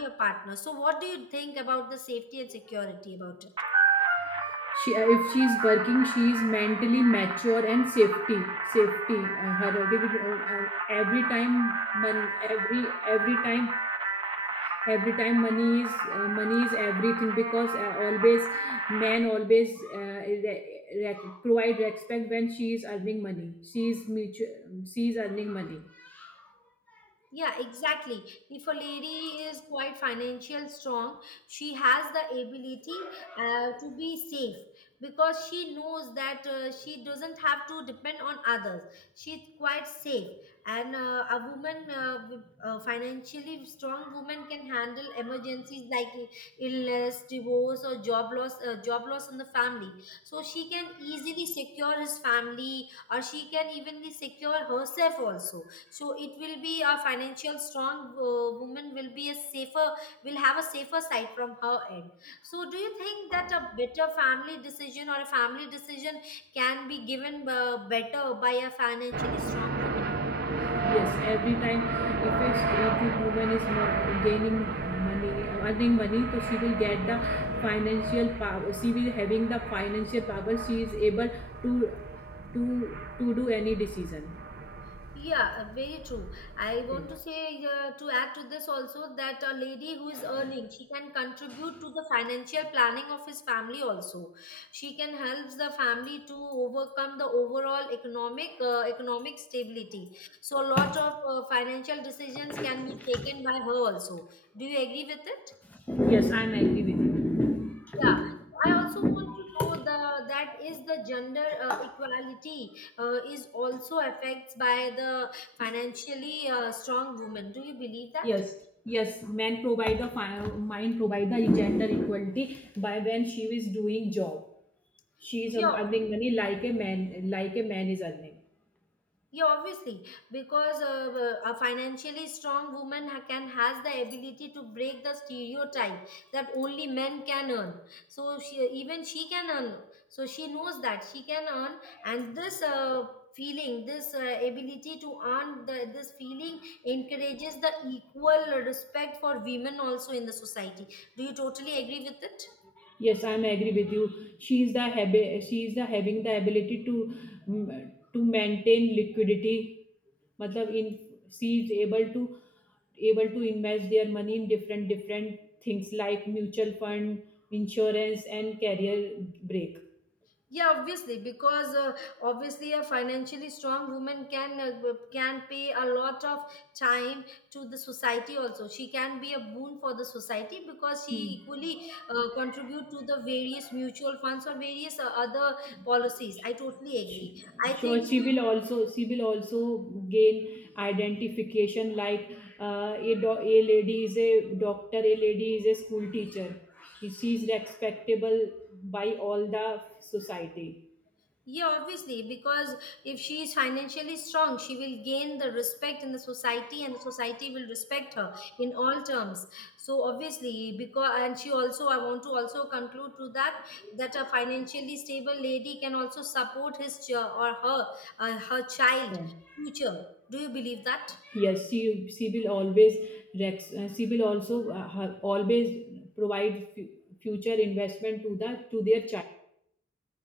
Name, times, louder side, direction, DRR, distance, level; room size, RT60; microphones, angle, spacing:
voice 1, 0.0-3.5 27.3-34.6 35.0-40.3 40.6-70.1 85.1-104.2 104.5-105.4 108.0-108.2 108.5-109.3 109.6-118.3 125.4-125.9 129.3-139.8 140.2-143.1 143.4-152.5 170.5-188.3 201.5-219.2 219.6-220.0 220.3-221.2, left 3 dB, 40° left, 9 dB, 1.0 m, -32 dB
sound 1, 3.6-19.2, right 4 dB, 25° right, 1.0 m, -30 dB
voice 2, 4.1-13.8 14.6-26.5 27.0-27.1 29.2-29.4 32.9-33.5 44.0-44.1 44.4-44.5 45.2-45.4 50.9-51.3 63.3-63.4 70.9-82.0 82.5-84.4 86.9-87.1 90.1-90.4 91.5-91.6 100.8-100.9 102.5-103.3 105.9-108.3 108.6-109.8 111.7-111.9 113.7-113.8 118.2-118.5 118.9-124.4 125.2-128.4 152.8-159.7 160.4-161.0 161.3-162.4 163.0-167.2 167.5-169.8 181.1-181.3 181.8-182.1 187.1-187.2 187.7-200.8 207.1-207.2 208.3-208.5 219.1-219.2 219.5-219.6 221.3-226.9 227.2-229.2, equal, 10° left, 5 dB, 0.6 m, -29 dB
sound 2, 69.1-87.2, right 3 dB, 50° right, 0.7 m, -32 dB
15.0 x 14.0 x 3.7 m, 0.70 s
head